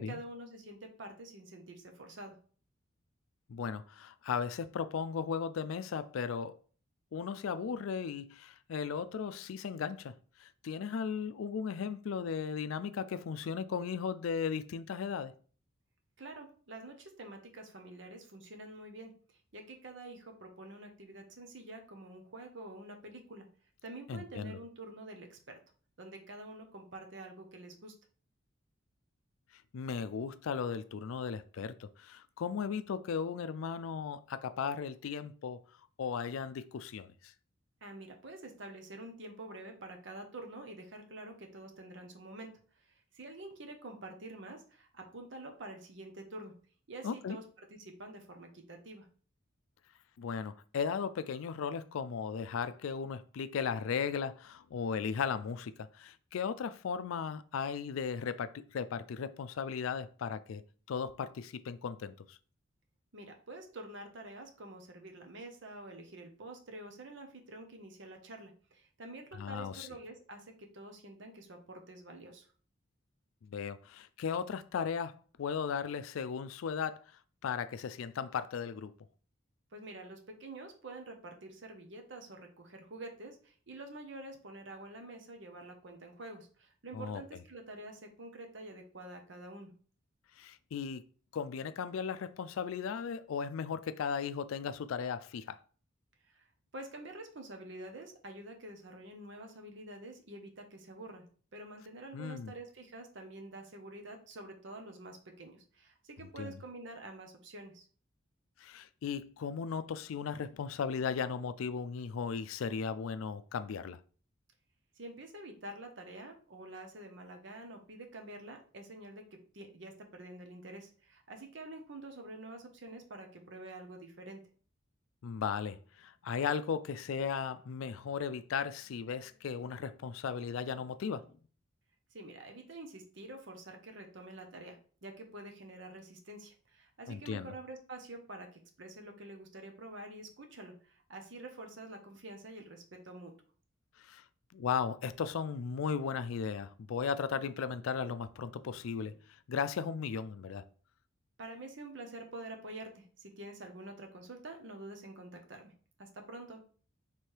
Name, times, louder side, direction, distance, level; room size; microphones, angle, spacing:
voice 1, 0.0-2.4 16.2-19.1 19.5-23.5 23.8-25.6 26.0-28.0 37.8-42.5 42.8-46.5 46.9-47.4 47.8-49.1 63.1-72.5 79.7-89.7 96.3-96.5 96.7-101.2 101.5-107.9 115.0-124.4 132.1-143.3 151.4-155.7 156.0-156.6, right 2 dB, 65° right, 0.9 m, -47 dB
voice 2, 3.5-6.6 7.1-10.1 10.4-15.3 24.1-24.6 29.5-35.6 36.0-37.3 47.0-47.4 50.2-60.6 60.9-62.4 69.3-69.9 73.4-77.0 77.4-78.9 86.9-87.2 90.4-91.0 91.3-95.6 102.1-102.5 106.4-106.6 108.6-114.0 125.2-131.2 137.1-137.5 144.0-144.2 144.5-149.1 149.5-150.6, left 6 dB, 85° left, 0.4 m, -36 dB
3.4 x 3.2 x 4.5 m
head